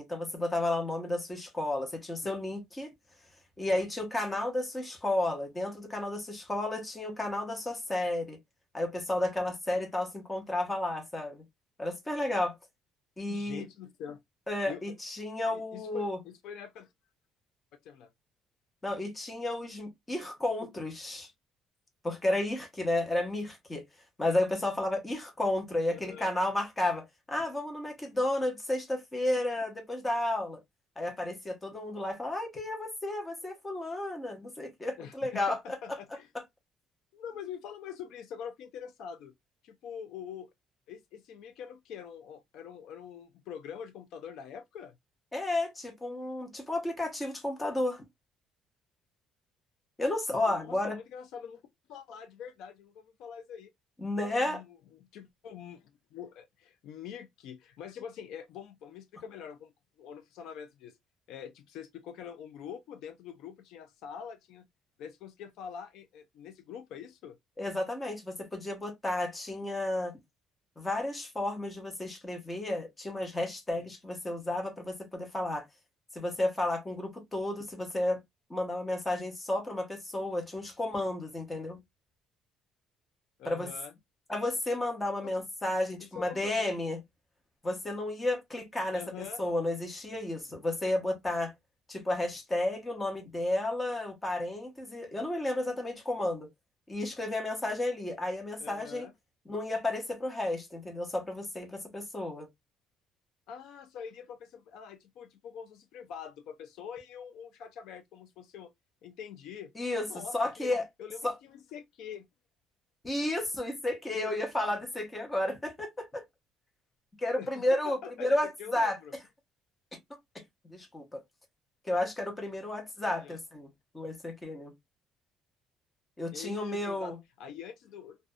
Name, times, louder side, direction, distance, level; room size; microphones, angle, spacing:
voice 1, 0.0-2.9 3.6-8.4 8.7-11.4 11.8-12.6 13.2-13.6 14.5-16.2 18.8-21.3 22.0-23.8 24.2-30.6 31.0-35.8 45.3-48.0 50.0-51.0 54.0-54.6 67.6-70.2 70.8-75.7 76.1-78.2 78.5-81.8 83.4-83.7 84.3-87.0 87.6-91.5 91.9-96.5 96.9-99.1 99.5-102.5 109.8-110.1 110.3-110.8 111.2-111.3 113.0-116.2 117.2-119.0 120.7-121.2 121.8-123.7 123.9-124.7 126.2-127.2, left 1 dB, 15° left, 0.7 m, -32 dB
voice 2, 13.3-14.2 14.6-15.0 15.5-16.9 17.8-18.1 20.6-20.7 25.9-26.4 35.0-36.3 37.1-39.3 39.6-40.5 40.9-45.0 50.4-51.6 51.9-53.7 54.1-55.8 56.1-59.7 60.0-61.0 61.3-64.7 65.0-67.4 73.8-73.9 83.4-84.0 85.2-85.3 86.0-86.8 88.9-89.4 98.6-99.1 103.5-108.7 109.0-109.7 110.1-112.3 114.2-114.3 117.4-119.1 123.1-123.4 126.3-128.2, left 8 dB, 70° left, 0.3 m, -45 dB
2.4 x 2.2 x 2.4 m
cardioid pair, 150°, 0 cm